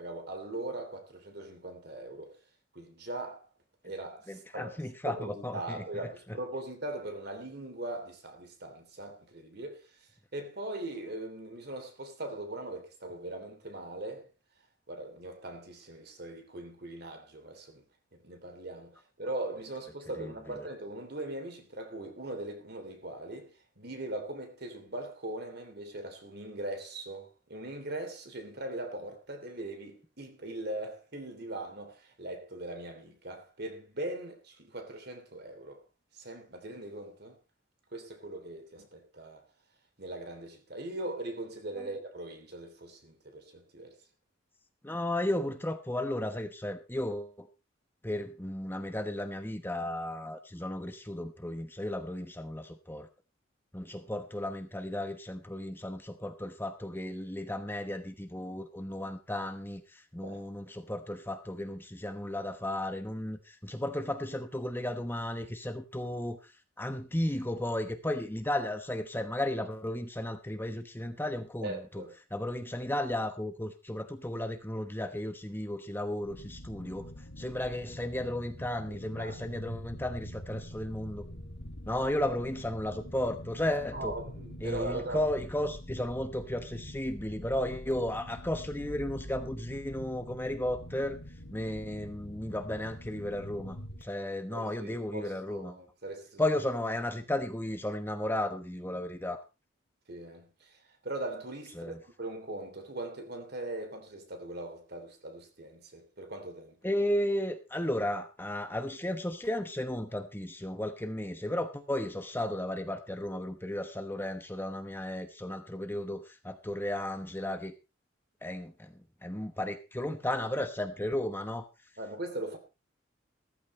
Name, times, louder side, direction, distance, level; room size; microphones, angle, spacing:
voice 1, 0.0-2.4 2.7-3.5 3.8-4.8 5.0-14.3 14.9-17.8 18.1-35.8 36.1-37.4 37.9-39.4 40.0-44.0 60.2-60.4 71.6-72.1 78.9-79.6 83.9-85.3 94.5-96.4 100.1-106.8 122.0-122.6, right 1 dB, 55° right, 3.2 m, -40 dB
voice 2, 4.3-5.8 20.2-20.3 44.8-47.5 48.0-53.1 53.7-59.8 60.1-66.4 66.8-71.8 72.3-77.1 77.4-81.2 81.8-84.1 84.6-91.2 91.5-95.8 96.4-99.4 101.8-102.0 106.8-117.7 118.4-118.9 119.2-121.7, left 1 dB, 10° left, 1.0 m, -34 dB
sound 1, 76.3-94.0, equal, 70° left, 2.7 m, -45 dB
15.0 x 14.0 x 3.2 m
head